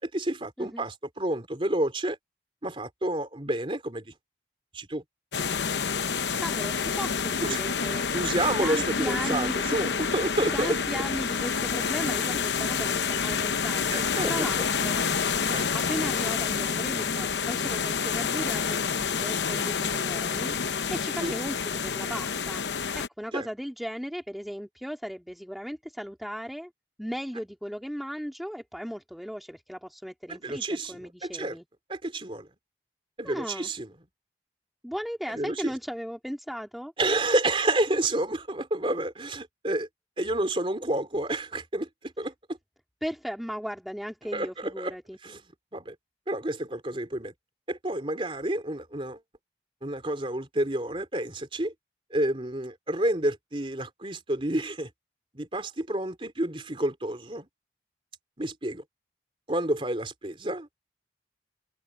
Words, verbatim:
e ti sei fatto un Mh-mh. pasto pronto, veloce, ma fatto bene come dici tu. Cavolo, ti posso Us dire che dopo usiamolo 'sto tanti fidanzato, anni su. tanti anni di questo problema io faccio questa cosa non ci ho mai pensato. Tra Certo. l'altro, appena arrivata al mio primo, facevo queste verdure arrostite con dei pomodori e ci facevo Sì, un sugo per la pasta. Ecco, una cosa certo. del genere, per esempio, sarebbe sicuramente salutare, meglio di quello che mangio e poi è molto veloce perché la posso mettere È in freezer, come mi velocissimo, eh dicevi. certo, e che ci vuole? È Ah, velocissimo, buona è idea, sai che non ci velocissi avevo pensato? Insomma, vabbè, e e io non sono un cuoco, eh, quindi Perfe ma guarda neanche io, figurati. vabbè, però questo è qualcosa che puoi met e poi magari una una una cosa ulteriore, pensaci, ehm, renderti l'acquisto di di pasti pronti più difficoltoso. Mi spiego: quando fai la spesa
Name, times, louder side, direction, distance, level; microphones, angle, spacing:
voice 1, 0.0-2.2 2.6-4.1 4.7-5.0 7.4-7.6 8.1-10.8 12.3-12.4 13.9-14.5 15.5-15.7 21.2-21.3 23.3-23.5 30.4-31.5 31.9-32.5 33.2-33.9 35.3-35.7 37.0-39.9 40.2-42.6 44.3-44.9 45.2-45.4 45.7-45.9 46.3-47.3 47.7-49.2 49.8-51.7 52.1-54.9 55.3-57.5 58.4-58.8 59.5-60.7, right 1 dB, 30° right, 3.3 m, -29 dB
sound 1, 5.3-23.1, left 6 dB, 80° left, 0.9 m, -28 dB
voice 2, 6.4-8.2 8.6-9.8 10.5-15.0 15.7-26.7 27.0-31.6 33.2-33.7 34.8-36.9 43.0-45.2, equal, ahead, 2.5 m, -36 dB
head